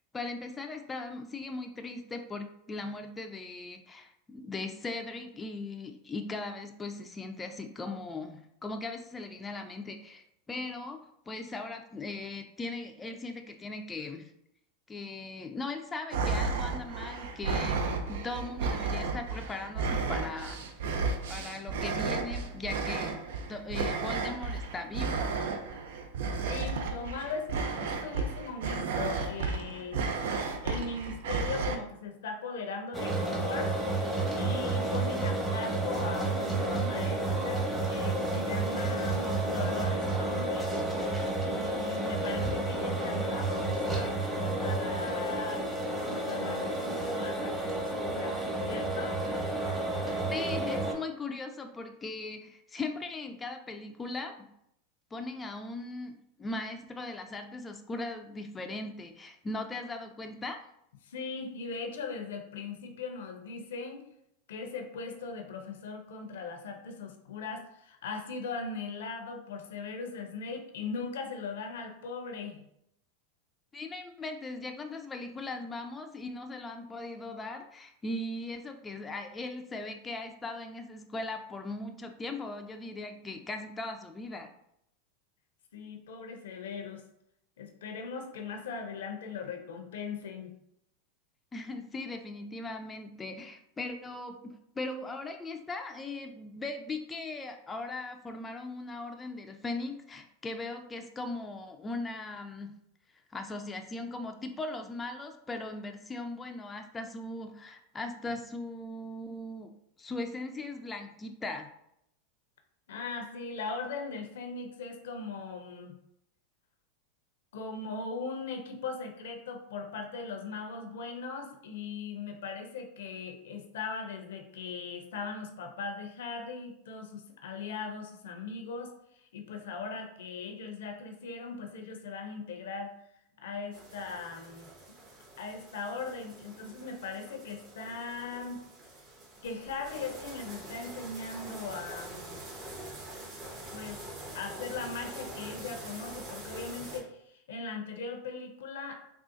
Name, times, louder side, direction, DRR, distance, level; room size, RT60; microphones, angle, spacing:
voice 1, 0.1-11.0 11.3-14.3 14.9-21.0 21.3-23.2 23.5-25.3 50.3-54.5 55.1-60.6 73.7-84.5 91.5-102.7 103.3-109.7 110.0-111.7, left 2 dB, 20° left, 4 dB, 0.3 m, -39 dB
Creature Pant (Fast), 16.1-31.8, right 4 dB, 75° right, 0.4 m, -32 dB
voice 2, 26.4-30.0 30.6-33.8 34.3-40.8 41.5-45.7 46.1-48.4 48.6-49.2 61.0-64.0 64.5-72.7 85.7-87.0 87.6-90.5 112.9-116.0 117.5-128.9 129.3-132.9 133.4-134.7 135.4-138.6 139.4-142.4 143.7-144.0 144.3-149.0, left 4 dB, 75° left, 4 dB, 0.5 m, -39 dB
sound 1, 32.9-50.9, right 2 dB, 5° right, 0.9 m, -31 dB
sound 2, 133.7-147.0, right 1 dB, 40° right, 1.3 m, -45 dB
3.7 x 2.4 x 2.5 m, 0.76 s
hypercardioid pair, 100°, 0 cm